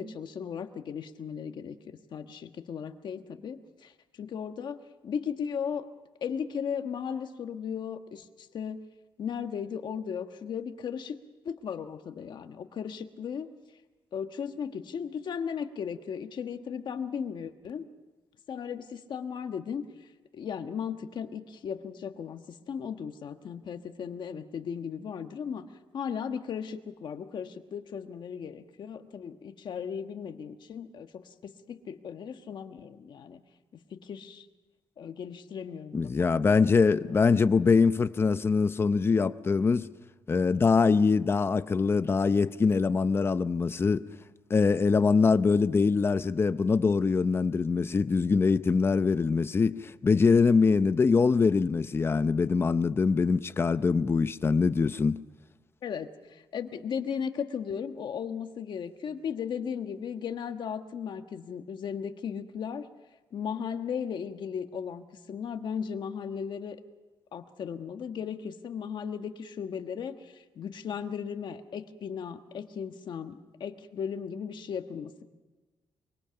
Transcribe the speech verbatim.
çalışan olarak da geliştirmeleri gerekiyor. Sadece şirket olarak değil tabii. Çünkü orada bir gidiyor elli kere mahalle soruluyor. İşte neredeydi orada yok. Şurada bir karışıklık var ortada yani. O karışıklığı e, çözmek için düzenlemek gerekiyor. İçeriği tabii ben bilmiyorum. Sen öyle bir sistem var dedin. Yani mantıken ilk yapılacak olan sistem odur zaten. P T T'nin de evet dediğin gibi vardır ama hala bir karışıklık var. Bu karışıklığı çözmeleri gerekiyor. Tabii içeriği bilmediğim için e, çok spesifik bir öneri sunamıyorum yani. Bir fikir e, geliştiremiyorum bu Ya konuda. bence bence bu beyin fırtınasının sonucu yaptığımız e, daha iyi, daha akıllı, daha yetkin elemanlar alınması, e, elemanlar böyle değillerse de buna doğru yönlendirilmesi, düzgün eğitimler verilmesi, beceremeyene de yol verilmesi yani benim anladığım, benim çıkardığım bu işten ne diyorsun? Evet, e, bi- dediğine katılıyorum. O olması gerekiyor. Bir de dediğim gibi genel dağıtım merkezinin üzerindeki yükler mahalleyle ilgili olan kısımlar bence mahallelere aktarılmalı. Gerekirse mahalledeki şubelere güçlendirilme, ek bina, ek insan, ek bölüm gibi bir şey yapılması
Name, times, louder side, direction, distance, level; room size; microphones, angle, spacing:
voice 1, 0.0-3.9 4.2-5.8 6.2-8.8 9.2-11.2 11.4-13.5 14.1-17.8 18.5-20.1 20.3-25.7 25.9-33.4 33.7-34.5 35.0-37.2 55.8-62.9 63.3-66.8 67.3-75.2, left 7 dB, 60° left, 1.4 m, -36 dB
voice 2, 35.9-39.9 40.3-44.1 44.5-55.2, left 4 dB, 25° left, 0.6 m, -23 dB
24.0 x 23.5 x 5.8 m
wide cardioid pair, 150°, 9 cm